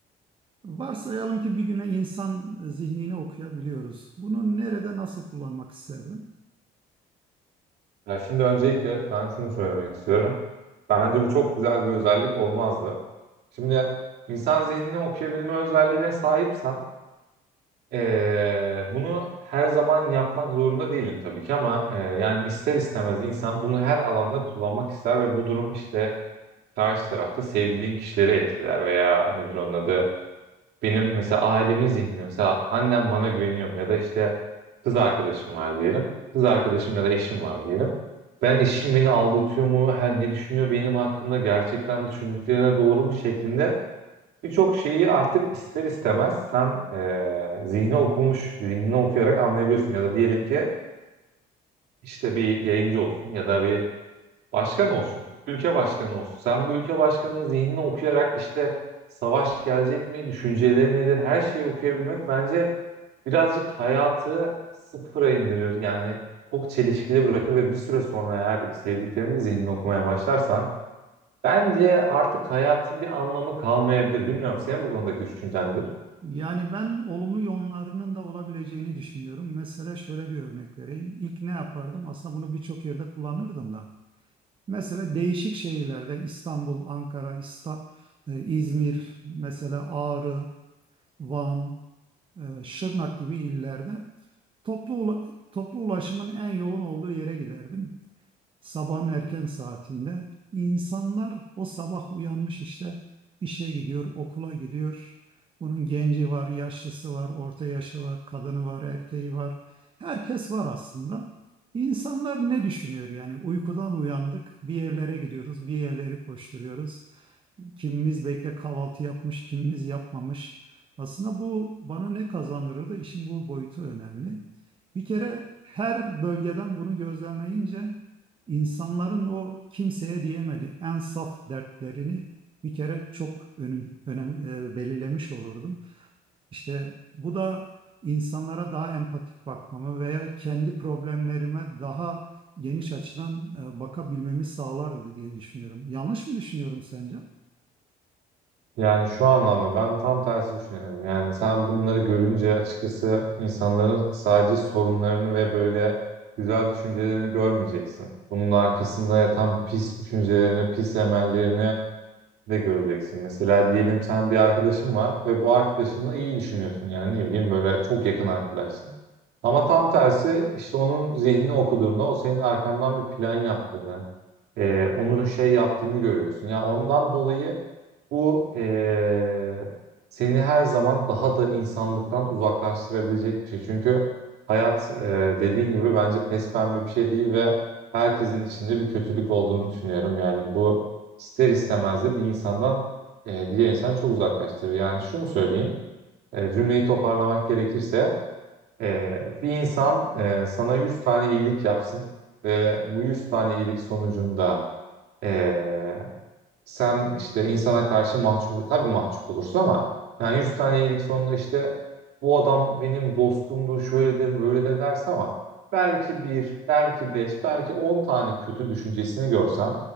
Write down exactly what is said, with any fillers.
Varsayalım ki bir güne insan zihnini okuyabiliyoruz. Bunu nerede, nasıl kullanmak isterdin? Ya şimdi öncelikle ben şunu söylemek istiyorum. Bence bu çok güzel bir özellik olmazdı. Şimdi insan zihnini okuyabilme özelliğine sahipsem eee, bunu her zaman yapmak zorunda değilim tabii ki ama eee, yani ister istemez insan bunu her alanda kullanmak ister ve bu durum işte karşı tarafta sevdiği kişileri etkiler veya nedir onun adı benim mesela ailemin zihni, mesela annem bana güveniyor ya da işte kız arkadaşım var diyelim. Kız arkadaşım ya da eşim var diyelim. Ben eşim beni aldatıyor mu, her ne düşünüyor benim hakkında, gerçekten düşündüklerine doğru mu şeklinde birçok şeyi artık ister istemez sen eee zihni okumuş, zihnini okuyarak anlayabiliyorsun ya da diyelim ki işte bir yayıncı olsun ya da bir başkan olsun, ülke başkanı olsun. Sen bu ülke başkanının zihnini okuyarak işte savaş gelecek mi, düşünceleri nedir, her şeyi okuyabilmek bence birazcık hayatı sıfıra indiriyor. Yani çok çelişkili bırakır ve bir süre sonra eğer sevdiklerinin zihnini okumaya başlarsan bence artık hayatın bir anlamı kalmayabilir. Bilmiyorum senin bu konudaki düşüncen nedir? Yani ben olumlu yönlerinin de olabileceğini düşünüyorum. Mesela şöyle bir örnek vereyim. İlk ne yapardım? Aslında bunu birçok yerde kullanırdım da. Mesela değişik şehirlerde İstanbul, Ankara, İsta- e, İzmir, mesela Ağrı, Van, e, Şırnak gibi illerde toplu, ula- toplu ulaşımın en yoğun olduğu yere giderdim. Sabahın erken saatinde insanlar o sabah uyanmış işte işe gidiyor, okula gidiyor. Bunun genci var, yaşlısı var, orta yaşı var, kadını var, erkeği var. Herkes var aslında. İnsanlar ne düşünüyor yani? Uykudan uyandık, bir yerlere gidiyoruz, bir yerleri koşturuyoruz. Kimimiz belki kahvaltı yapmış, kimimiz yapmamış. Aslında bu bana ne kazandırırdı? İşin bu boyutu önemli. Bir kere her bölgeden bunu gözlemleyince insanların o kimseye diyemedi en saf dertlerini bir kere çok önem, önem e, belirlemiş olurdum. İşte bu da insanlara daha empatik bakmamı veya kendi problemlerime daha geniş açıdan e, bakabilmemi sağlardı diye düşünüyorum. Yanlış mı düşünüyorum sence? Yani şu anlamda ben tam tersi düşünüyorum. Yani sen bunları görünce açıkçası insanların sadece sorunlarını ve böyle güzel düşüncelerini görmeyeceksin. Bunun arkasında yatan pis düşüncelerini, pis emellerini de göreceksin. Mesela diyelim sen bir arkadaşın var ve bu arkadaşınla iyi düşünüyorsun. Yani ne bileyim böyle çok yakın arkadaşsın. Ama tam tersi işte onun zihnini okuduğunda o senin arkandan bir plan yaptığını, eee, onun şey yaptığını görüyorsun. Yani ondan dolayı bu eee, seni her zaman daha da insanlıktan uzaklaştırabilecek bir şey. Çünkü hayat eee dediğim gibi bence pespembe bir şey değil ve herkesin içinde bir kötülük olduğunu düşünüyorum. Yani bu ister istemez de bir insandan eee diğer insan çok uzaklaştırır. Yani şunu söyleyeyim, eee, cümleyi toparlamak gerekirse eee, bir insan eee, sana yüz tane iyilik yapsın ve bu yüz tane iyilik sonucunda eee, sen işte insana karşı mahcup, tabii mahcup olursun ama yani yüz tane iyilik sonunda işte bu adam benim dostumdu, şöyledir, böyledir derse ama belki bir, belki beş, belki on tane kötü düşüncesini görsen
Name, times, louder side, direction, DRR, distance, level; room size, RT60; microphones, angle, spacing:
voice 1, 0.6-6.3 76.2-83.9 84.7-90.5 91.2-91.8 92.4-94.1 94.6-98.0 98.6-103.1 103.4-105.1 105.6-111.3 111.7-120.6 121.0-124.5 124.9-128.1 128.5-132.3 132.6-136.1 136.5-137.7 138.0-147.3, right 4 dB, 30° right, 4 dB, 0.7 m, -31 dB
voice 2, 8.1-10.4 10.9-12.9 13.6-13.9 14.3-16.8 17.9-26.1 26.8-30.0 30.8-34.3 34.8-36.1 36.3-37.9 38.4-43.7 44.4-50.7 52.0-53.8 54.5-58.8 59.2-62.7 63.3-64.5 64.9-66.2 66.5-70.7 71.4-75.8 148.8-155.9 156.4-161.7 162.5-168.9 169.4-174.0 174.6-177.5 178.1-179.7 180.1-184.1 184.5-187.6 187.9-190.8 191.2-192.8 193.3-195.7 196.3-198.1 198.8-202.1 202.4-204.6 205.2-206.1 206.7-209.8 210.2-211.7 212.2-215.3 215.7-219.8, right 5 dB, 75° right, -3 dB, 2.4 m, -24 dB
8.6 x 5.5 x 6.2 m, 1.1 s
cardioid pair, 110°, 17 cm